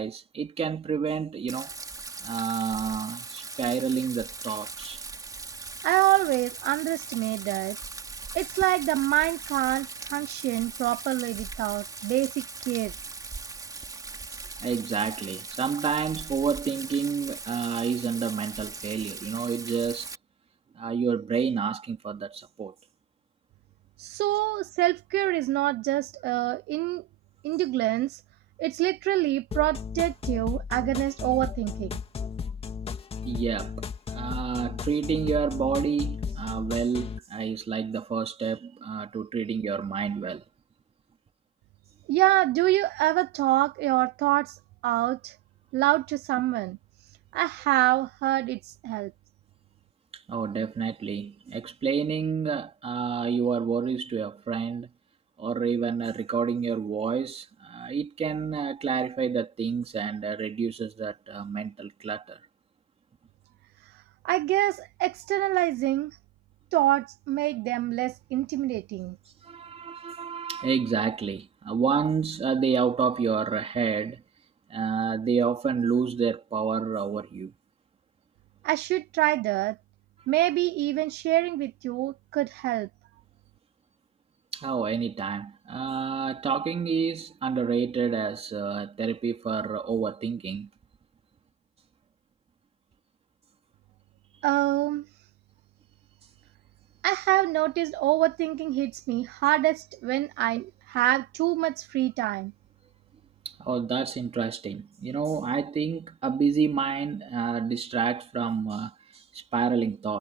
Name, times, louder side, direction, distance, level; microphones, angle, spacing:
voice 1, 0.0-1.7 2.2-5.0 14.6-20.1 20.7-22.7 33.2-33.7 34.1-40.4 50.1-54.9 55.4-62.4 69.4-74.2 74.7-77.5 84.5-90.7 103.4-110.2, right 6 dB, 35° right, 3.4 m, -29 dB
Rain, 1.5-20.2, right 3 dB, 20° right, 3.7 m, -40 dB
voice 2, 5.8-7.8 8.3-13.0 24.0-27.0 27.4-28.2 28.6-31.9 42.1-45.4 45.7-46.8 47.3-49.1 63.8-66.2 66.7-69.2 78.6-79.8 80.3-82.9 94.4-95.1 97.0-102.5, right 17 dB, 75° right, 0.6 m, -26 dB
sound 1, 29.5-37.2, left 6 dB, 35° left, 2.1 m, -34 dB
cardioid pair, 110°, 17 cm